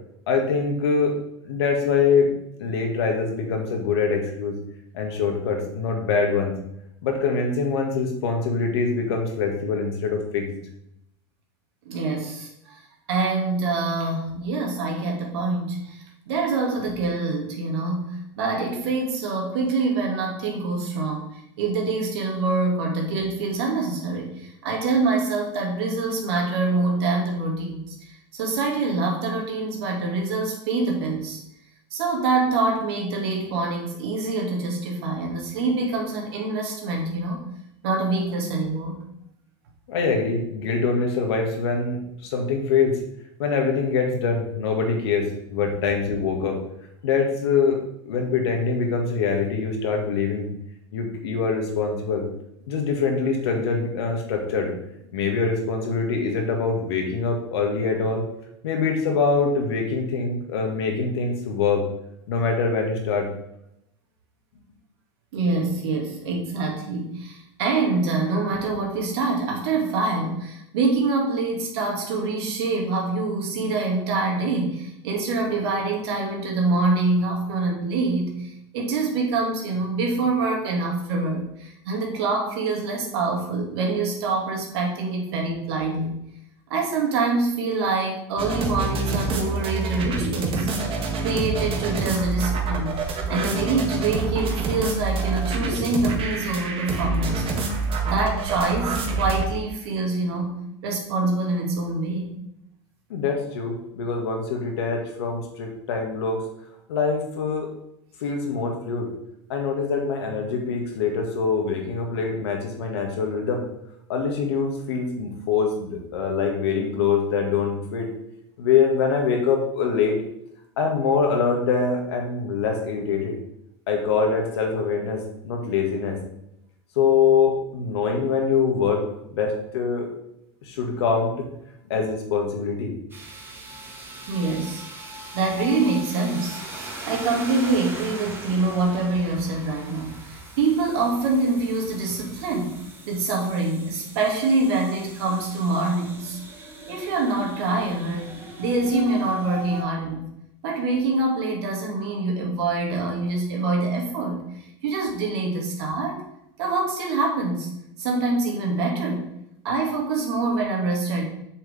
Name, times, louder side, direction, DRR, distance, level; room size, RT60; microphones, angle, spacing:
voice 1, 0.3-1.1 1.4-2.3 2.6-4.6 4.9-6.5 7.0-10.6 39.9-42.0 42.2-43.0 43.4-46.6 47.0-50.5 50.9-52.3 52.7-54.7 55.1-58.2 58.6-61.8 62.3-63.3 103.1-106.4 106.9-107.7 108.2-109.1 109.5-113.7 114.1-118.1 118.6-120.2 120.8-123.4 123.9-126.2 127.0-130.1 130.6-131.5 131.9-133.0, left 5 dB, 70° left, 2 dB, 2.0 m, -24 dB
voice 2, 11.9-12.8 13.1-31.4 31.9-37.4 37.8-39.0 65.3-86.2 86.7-90.7 91.2-93.0 93.3-97.5 98.0-100.6 100.8-102.4 134.3-134.8 135.3-146.4 146.9-150.3 150.6-154.4 154.8-156.2 156.6-159.3 159.6-161.2, right 3 dB, 65° right, 0 dB, 2.5 m, -25 dB
sound 1, 88.4-99.5, right 3 dB, 40° right, 1.7 m, -26 dB
sound 2, 133.1-149.8, right 2 dB, 15° right, 2.2 m, -40 dB
7.5 x 6.9 x 3.6 m, 0.78 s
hypercardioid pair, 85°, 14 cm